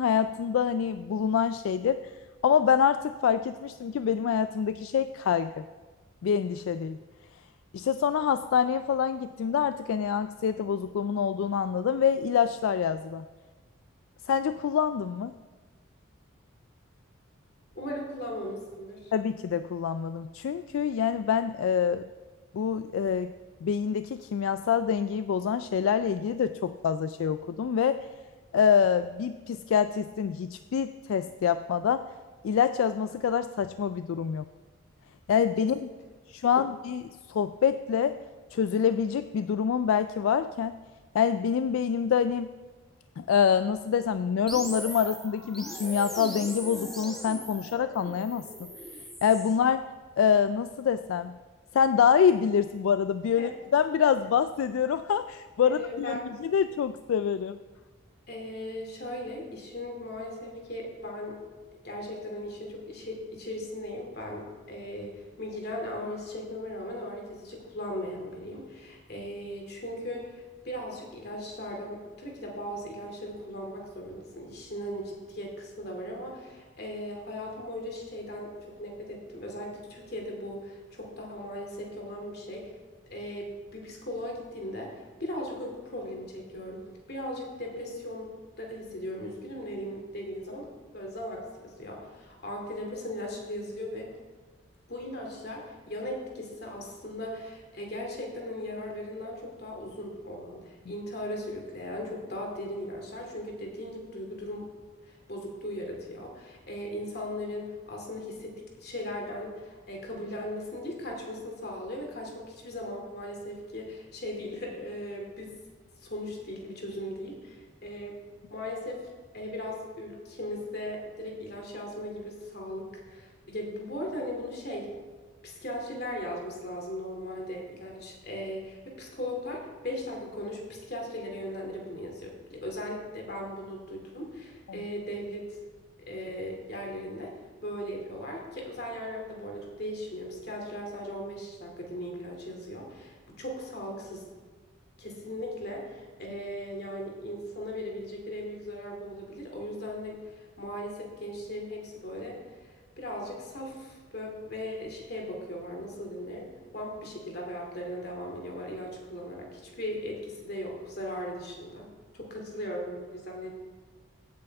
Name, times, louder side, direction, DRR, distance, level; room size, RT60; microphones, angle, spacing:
voice 1, 0.0-2.1 2.4-5.6 6.2-7.0 7.7-13.3 14.3-15.3 19.1-22.0 22.5-23.3 23.6-28.1 28.5-32.1 32.4-34.4 35.3-35.8 36.3-38.2 38.5-40.7 41.1-42.5 43.2-48.5 49.2-49.8 50.2-51.4 51.7-57.6 134.7-134.8, left 7 dB, 80° left, 12 dB, 0.3 m, -26 dB
voice 2, 17.7-19.1 36.6-36.7 53.3-53.5 55.6-56.6 58.3-61.4 61.8-82.7 83.1-88.3 88.6-90.7 90.9-94.1 94.9-104.7 105.0-115.5 116.0-118.2 118.5-119.0 119.3-124.9 125.4-135.6 136.1-137.3 137.6-144.3 145.0-156.5 156.7-161.9 162.1-163.5, left 1 dB, 50° left, 0 dB, 2.5 m, -38 dB
sound 1, 44.5-49.6, equal, ahead, 1.0 m, -39 dB
16.0 x 8.8 x 3.4 m, 1.3 s
head